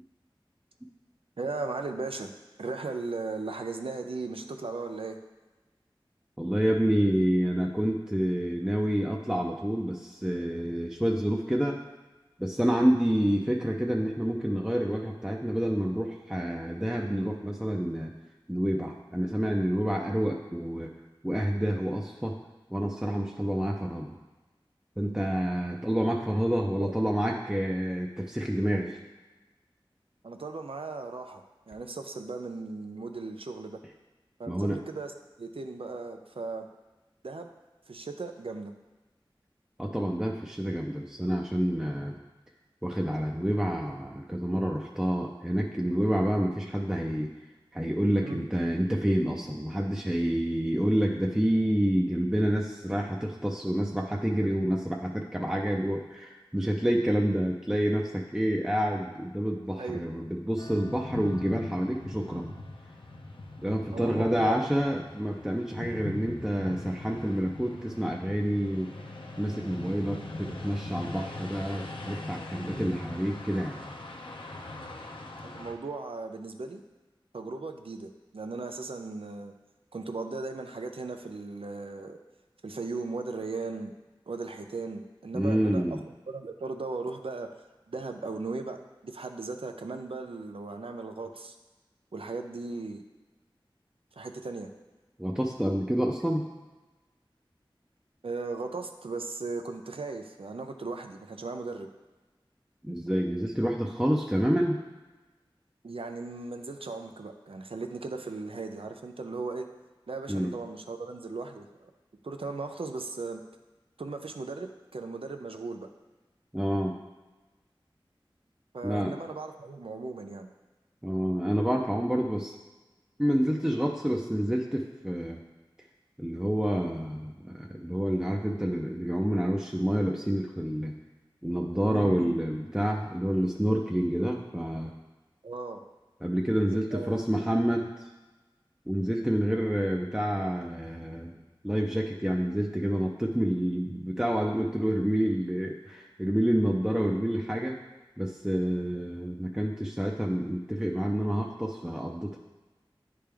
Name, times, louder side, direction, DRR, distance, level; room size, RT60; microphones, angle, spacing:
voice 1, 1.4-2.3 2.6-5.2 26.8-27.1 30.2-33.8 34.4-35.1 35.4-36.7 37.2-37.5 37.9-38.7 48.2-48.5 59.8-60.0 63.9-64.6 75.4-76.8 77.3-79.5 79.9-82.2 82.6-83.9 84.3-85.8 86.3-87.5 87.9-91.6 92.1-93.0 94.2-94.7 98.2-101.9 105.8-109.7 110.1-111.9 112.2-113.4 114.0-115.9 118.7-120.5 131.8-132.3 135.4-135.8 136.7-137.3, right 3 dB, 85° right, 5 dB, 0.5 m, -37 dB
voice 2, 6.4-11.8 12.4-18.1 18.5-20.9 21.2-22.4 22.7-24.1 25.0-29.0 34.5-34.8 39.8-42.2 42.8-47.3 47.7-62.5 63.6-68.9 69.4-73.8 85.3-86.0 95.2-96.5 102.8-104.8 110.3-110.5 116.5-117.0 118.8-119.1 121.0-122.5 123.2-125.4 126.2-130.9 131.4-134.9 136.2-138.1 138.9-147.8 148.2-152.4, equal, 5° right, 0 dB, 0.5 m, -28 dB
sound 1, 60.6-75.7, left 2 dB, 65° left, 0.8 m, -41 dB
9.9 x 3.4 x 3.4 m, 1.2 s
wide cardioid pair, 50°, 9 cm